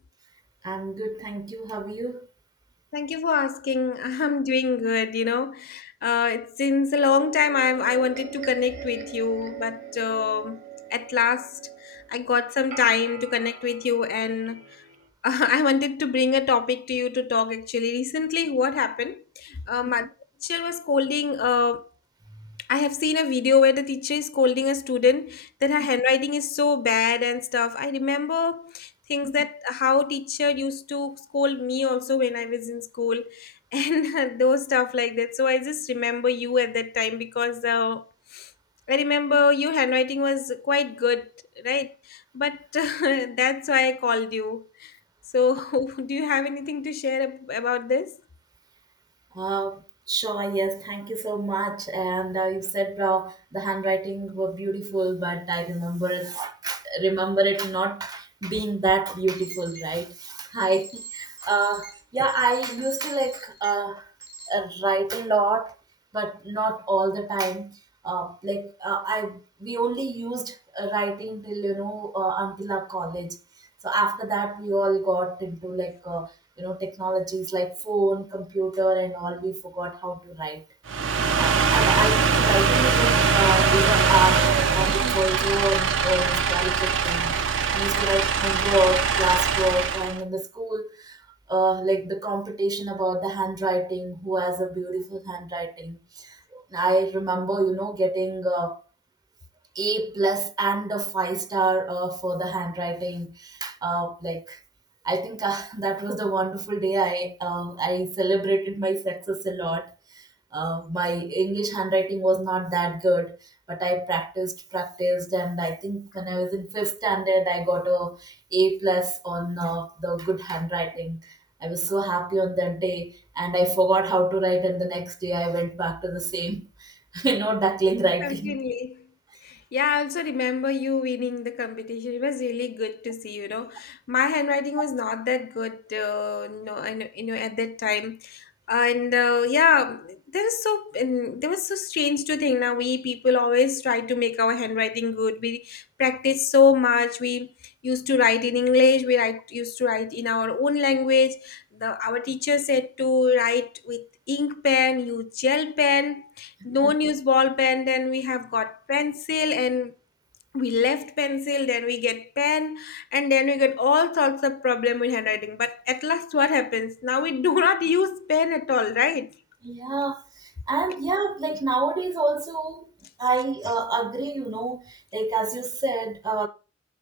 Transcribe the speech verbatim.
I'm good, thank you. How are you? Thank you for asking. I'm doing good, you know. Uh, it's since a long time I I wanted to connect with you, but um at last I got some time to connect with you, and uh, I wanted to bring a topic to you to talk. Actually, recently, what happened? Uh, my teacher was scolding. Uh, I have seen a video where the teacher is scolding a student that her handwriting is so bad and stuff. I remember things that how teacher used to scold me also when I was in school and those stuff like that. So I just remember you at that time because uh, I remember your handwriting was quite good, right? But that's why I called you. So do you have anything to share ab- about this? Uh, sure, yes, thank you so much. And uh, you said uh, the handwriting were beautiful, but I remember it, remember it not being that beautiful, right? I, uh, yeah, I used to like uh, uh, write a lot, but not all the time. Uh, like uh, I, we only used uh, writing till you know uh, until our college. So after that, we all got into like uh, you know technologies like phone, computer, and all. We forgot how to write. Uh, and I think writing is an uh, is an art, and it's also an uh, historical thing. I used to write homework, classwork, and in the school, uh, like the competition about the handwriting, who has a beautiful handwriting. I remember, you know, getting uh, A plus and a five star uh, for the handwriting. Uh, like I think uh, that was a wonderful day. I uh, I celebrated my success a lot. Uh, my English handwriting was not that good, but I practiced, practiced, and I think when I was in fifth standard, I got a A plus on uh, the good handwriting. I was so happy on that day, and I forgot how to write. And the next day, I went back to the same, you know, duckling writing. Certainly. Yeah, I also remember you winning the competition. It was really good to see, you know. My handwriting was not that good, uh, no, I know, you know, at that time. And uh, yeah, there was so and there was so strange to think. Now we people always try to make our handwriting good. We practice so much. We used to write in English. We write used to write in our own language. The our teacher said to write with ink pen, use gel pen, don't use ball pen. Then we have got pencil, and we left pencil, then we get pen, and then we get all sorts of problem with handwriting. But at last, what happens now? We do not use pen at all, right? Yeah, and yeah, like nowadays also, I uh, agree. You know, like as you said, uh,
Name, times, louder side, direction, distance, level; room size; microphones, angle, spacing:
voice 1, 0.6-2.3 19.8-19.9 25.8-25.9 29.2-29.3 49.3-64.1 64.5-65.7 66.1-67.8 68.0-73.4 73.8-76.3 76.6-80.6 81.4-91.2 91.5-98.8 99.8-104.6 105.0-109.9 110.5-113.4 113.7-121.3 121.6-128.6 156.8-156.9 169.6-172.9 173.2-176.5, right 2 dB, 20° right, 0.5 m, -26 dB
voice 2, 2.9-10.6 10.9-14.6 15.2-20.1 20.4-21.9 22.7-38.0 38.3-38.5 38.9-41.3 41.6-41.9 42.3-44.9 45.3-48.2 128.2-128.9 129.4-138.4 138.7-147.5 147.8-159.9 160.5-169.3, left 6 dB, 55° left, 0.4 m, -24 dB
sound 1, 6.9-15.1, right 9 dB, 45° right, 0.9 m, -40 dB
sound 2, 59.3-59.8 60.6-63.7 64.2-64.5, right 5 dB, 65° right, 2.2 m, -42 dB
sound 3, 80.9-90.2, right 5 dB, 85° right, 0.6 m, -22 dB
7.8 x 3.1 x 5.3 m
head